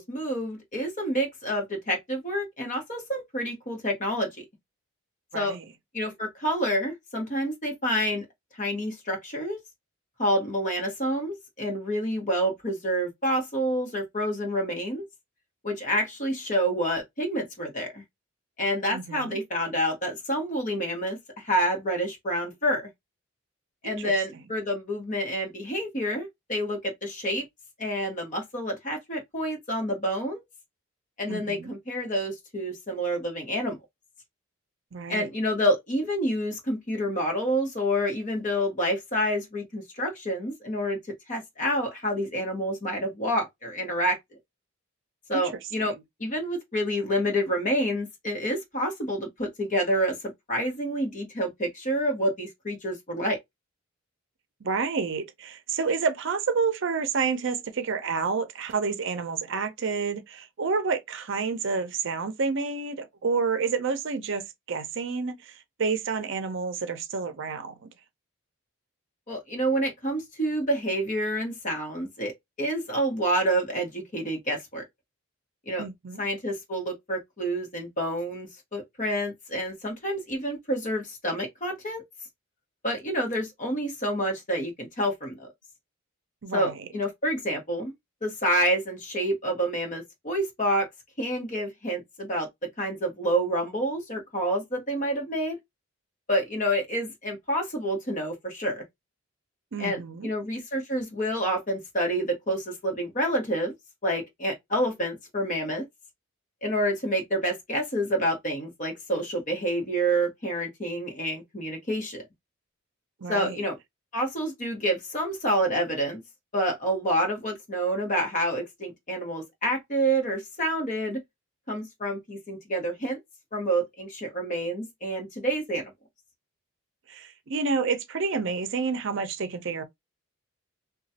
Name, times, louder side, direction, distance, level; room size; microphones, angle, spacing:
voice 1, 0.0-4.3 5.3-5.6 5.9-8.2 8.5-9.6 10.2-15.1 15.6-18.0 18.6-22.9 23.8-27.4 27.8-30.4 31.2-33.8 35.1-41.0 41.3-44.2 45.3-45.9 46.2-50.2 50.5-53.4 69.3-72.3 72.6-74.8 75.7-75.8 76.2-82.0 82.8-85.5 86.5-87.9 88.2-90.9 91.2-92.5 92.8-95.6 96.3-98.8 99.8-103.7 104.0-105.9 106.6-112.2 113.3-113.8 114.1-116.2 116.5-121.2 121.7-123.2 123.5-125.9, equal, 40° left, 1.2 m, -28 dB
voice 2, 5.3-5.6 18.9-19.4 23.8-24.1 31.3-31.7 34.9-35.3 45.3-45.4 45.8-46.0 54.6-67.9 75.8-76.2 86.4-86.8 99.7-100.3 113.2-113.6 127.1-129.8, right 5 dB, 60° right, 0.6 m, -29 dB
3.0 x 2.3 x 2.7 m
head